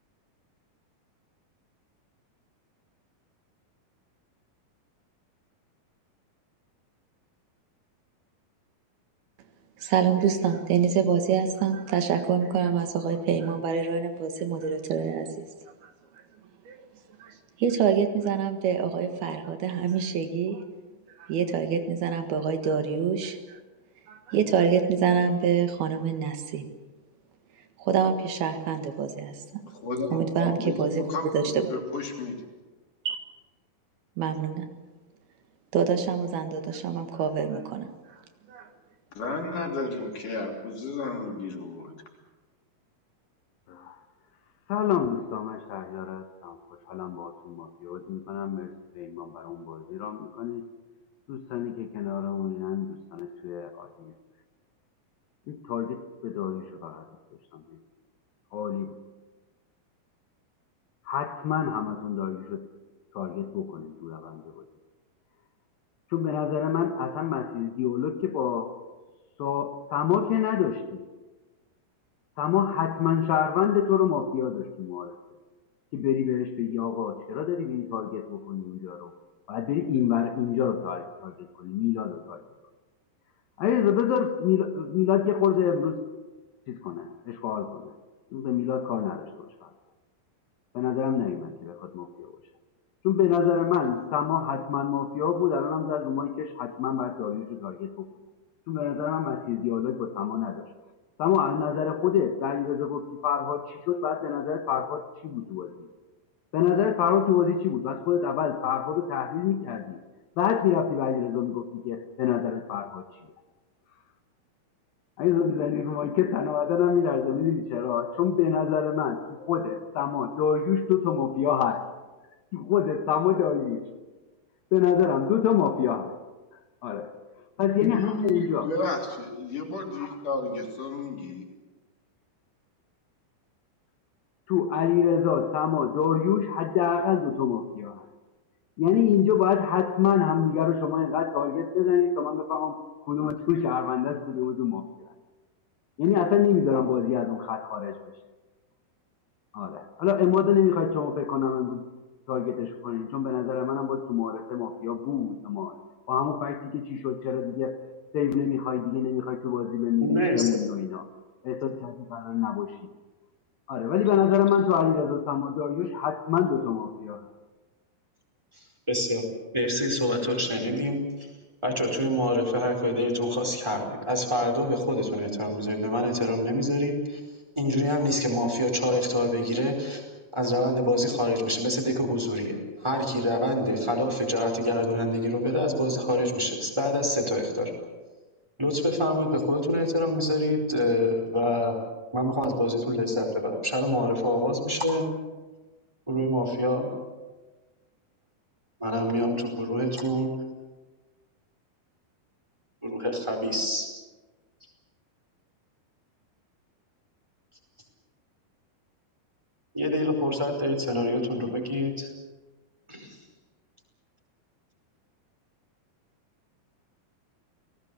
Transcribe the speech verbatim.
سلام دوستان، دنیز بازی هستم. تشکر میکنم از آقای پیمان برای راه بازی مدیراتور عزیز. یه تارگت میزنم به آقای فرهاد همیشگی، یه تارگت میزنم به آقای داریوش، یه تارگت میزنم به خانم نسیم. خودم هم که شهروند بازی هستم. امیدوارم که بازی خوبی داشته باشم. ممنونم. داداشم و زن داداشم هم کاور میکنم. زن نداریم که عبوزه زن رو گیر بود. سلام دوستان، من شهریار هستم. خوشحالم باهاتون مافیا بازی میکنم. مرسی پیمان برامون بازی را میکنید. دوستانی که کنارمونن، دوستان توی آدینس. یک تارگت به داریوش رو فقط داشتم. عالی بود. حتما همتون داریوش رو تارگت بکنید تو روند بازی. چون به نظر من اصلا مسیر دیالوگ که با سما که نداشتی. سما حتما شهروند تو رو مافیا داشتی معارفه که بری بهش بگی آقا چرا داری بری تارگت بکنی اونجا رو، باید بری اینور اینجا رو تارگت کنی، میلاد رو تارگت کنی. عزیزا بذار میلاد که خورده امروز چیز کنه، اشغال کنه. اون به میلاد کار نداشته باشه. به نظرم نمیاد که بخواد مافیا باشه. چون به نظر من سما حتما مافیا بود. الان هم زد رو مایکش حتما باید داریوش رو تارگت بکنه. چون به نظر من مسیر دیالوگ با سما نداشت. سما از نظر خودت در علیرضا گفتی فرهاد چی شد، بعد به نظر فرهاد چی بود تو بازی؟ به نظر فرهاد تو بازی چی بود؟ بعد خودت اول فرهاد رو تحلیل می‌کردی، بعد می‌رفتی به علیرضا میگفتی که به نظر فرهاد چیه. علیرضا می‌زنی رو مایک تن و بدنم می‌لرزه. می‌دونی چرا؟ چون به نظر من تو خودت سما داریوش دو تا مافیا هست. تو خودت سما داریوش به نظرم دو تا مافیا هست. آره. پس یعنی همونجا ببخشید یه بار دیگه تارگت رو میگی. تو علیرضا سما داریوش حداقل دو تا مافیا هست. یعنی اینجا باید حتما همدیگه رو شما اینقدر تارگت بزنید تا من بفهمم کدومتون شهرونده است کدومتون مافیا است. یعنی اصلا نمیذارم بازی از اون خط خارج بشه. آره. حالا اماده نمیخواید شما فکر کنم امروز تارگتش کنید، چون به نظر منم باز تو معارفه مافیا بود. اما با همون فکتی که چی شد چرا دیگه سیو نمیخوای، دیگه نمیخوای تو بازی بمونی و اینا احساس کردی قرار نباشی. آره ولی به نظر من تو علیرضا سما داریوش حتما دو تا مافیا. بسیار مرسی، صحبت‌ها رو شنیدیم. بچه‌ها توی معارفه هر کاری دلتون خواست کردید. از فردا به خودتون احترام بذارید، به من احترام نمیذارید. اینجوری هم نیست که مافیا چهار اختار بگیره از روند بازی خارج بشه. مثل دک حضوریه، هر کی روند خلاف جهت گردانندگی رو بده از بازی خارج میشه بعد از سه تا اختار. لطف بفرمایید به خودتون احترام بذارید و من میخوام از بازیتون لذت ببرم. شب معارفه آغاز میشه. گروه مافیا منم میام تو گروهتون. گروه خبیث یه دقیقه فرصت دارید سناریوتون رو بگید.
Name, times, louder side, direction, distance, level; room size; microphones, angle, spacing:
voice 1, 9.8-15.5 15.8-15.9 16.7-16.8 17.2-17.3 17.6-20.6 21.2-23.4 24.1-26.7 27.8-29.4 30.1-31.7 33.1-33.2 34.2-34.7 35.7-37.9 38.5-38.7, right 7 dB, 80° right, 3.6 m, -26 dB
voice 2, 29.7-32.4 39.2-41.9 127.8-131.5, left 3 dB, 55° left, 4.6 m, -32 dB
voice 3, 44.7-50.7 51.3-54.1 55.5-57.1 57.5-57.8 58.5-59.0 61.1-62.7 63.1-64.7 66.1-68.8 69.4-71.0 72.4-75.2 75.9-79.1 79.5-82.4 83.6-86.0 86.7-87.9 88.3-89.7 90.7-92.3 93.0-98.1 98.7-100.7 101.2-105.7 106.5-110.0 110.4-113.0 115.2-121.9 122.5-123.9 124.7-126.1 126.8-127.1 127.6-128.7 129.9-130.1 134.5-138.0 138.8-144.9 146.0-148.0 149.5-151.8 152.3-155.8 156.1-157.9 158.1-161.0 161.4-162.9 163.7-167.3, left 9 dB, 75° left, 2.8 m, -26 dB
voice 4, 160.0-160.5 168.9-169.2 169.5-171.0 171.6-177.2 177.5-180.0 180.3-187.7 188.6-191.7 192.1-195.0 196.1-196.9 198.8-200.3 202.8-203.9 209.7-212.1 212.9-213.2, left 1 dB, 5° right, 4.3 m, -26 dB
30.0 x 18.5 x 7.1 m
omnidirectional pair, 4.4 m